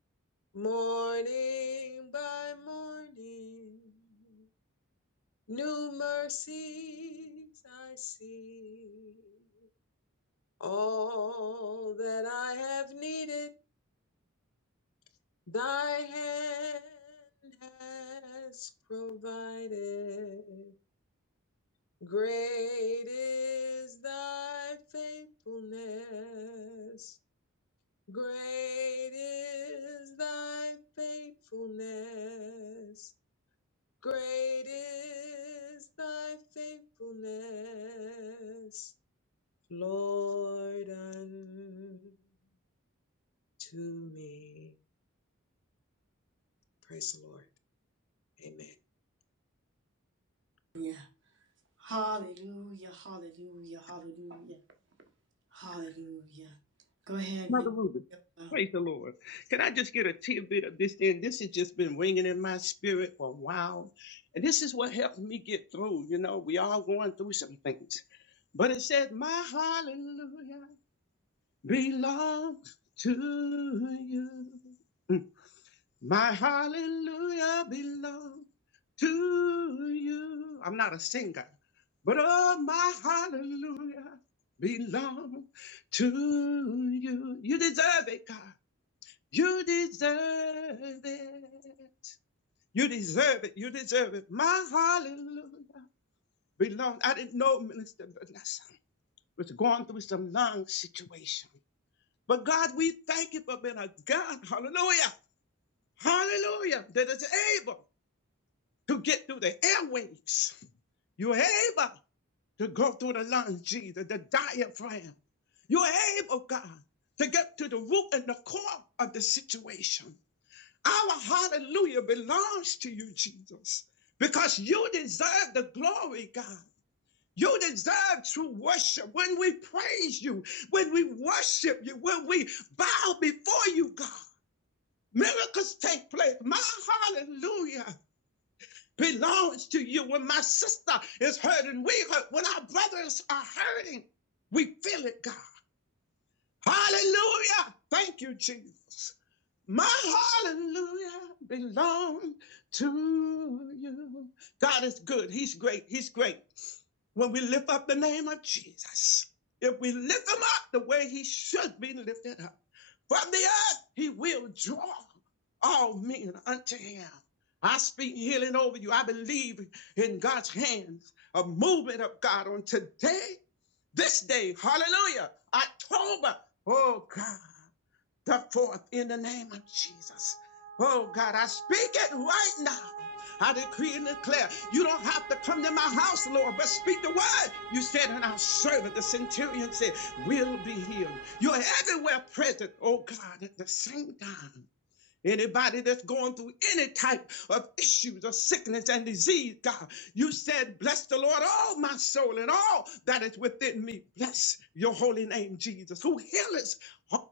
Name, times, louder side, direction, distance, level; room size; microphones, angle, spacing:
voice 1, 0.5-4.5 5.5-9.4 10.6-13.5 15.5-20.7 22.0-27.2 28.1-33.1 34.0-38.9 39.7-42.2 43.6-44.7 46.9-47.4 48.4-48.7, left 4 dB, 90° left, 1.0 m, -37 dB
voice 2, 50.7-51.1 51.8-54.6 55.5-56.6 57.1-57.7 58.4-58.5, right 2 dB, 55° right, 1.8 m, -40 dB
voice 3, 57.5-58.0 58.5-68.0 68.5-70.8 71.6-72.6 73.0-74.7 75.1-75.2 76.0-78.4 79.0-81.4 82.0-84.2 84.6-88.5 89.3-92.1 92.7-95.9 96.6-98.6 99.4-101.4 102.3-105.1 106.0-107.8 108.9-110.6 111.2-111.9 112.6-115.1 115.7-116.8 117.2-120.2 120.5-123.8 124.2-126.6 127.4-134.2 135.1-138.0 139.0-144.0 144.5-145.5 146.7-149.1 149.7-154.3 154.6-156.7 157.2-159.2 159.6-162.5 162.8-165.0 165.6-167.2 167.6-171.0 171.3-173.4 173.9-176.4 176.7-177.4 178.3-180.3 180.8-194.6 195.2-207.2, left 6 dB, 50° left, 0.4 m, -30 dB
sound 1, 179.6-192.5, right 5 dB, 40° right, 1.2 m, -42 dB
7.1 x 5.5 x 4.4 m
head